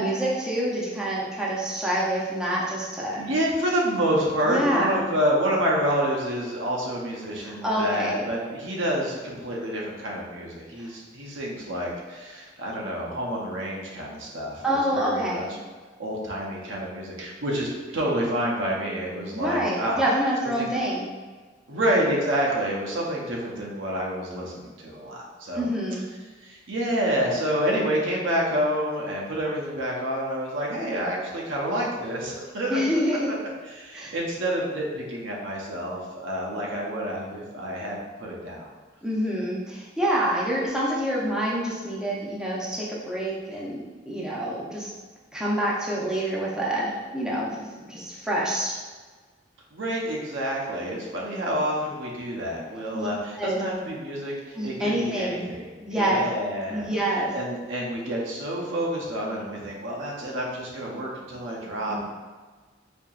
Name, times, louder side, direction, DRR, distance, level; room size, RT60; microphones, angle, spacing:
voice 1, 0.0-3.2 4.5-5.0 7.4-8.3 14.6-15.5 19.3-21.1 25.6-26.0 32.7-33.3 33.9-34.1 39.0-43.8 44.1-44.9 45.3-48.7 52.9-53.1 53.4-53.6 54.6-55.5 55.8-56.2 56.7-57.3 61.7-62.0, right 1 dB, 5° right, -5 dB, 0.5 m, -27 dB
voice 2, 3.2-15.4 16.0-20.0 20.5-20.8 21.7-25.6 26.4-38.7 49.7-56.9 57.3-62.0, equal, 75° right, -3 dB, 0.8 m, -28 dB
4.3 x 2.8 x 2.4 m, 1.4 s
head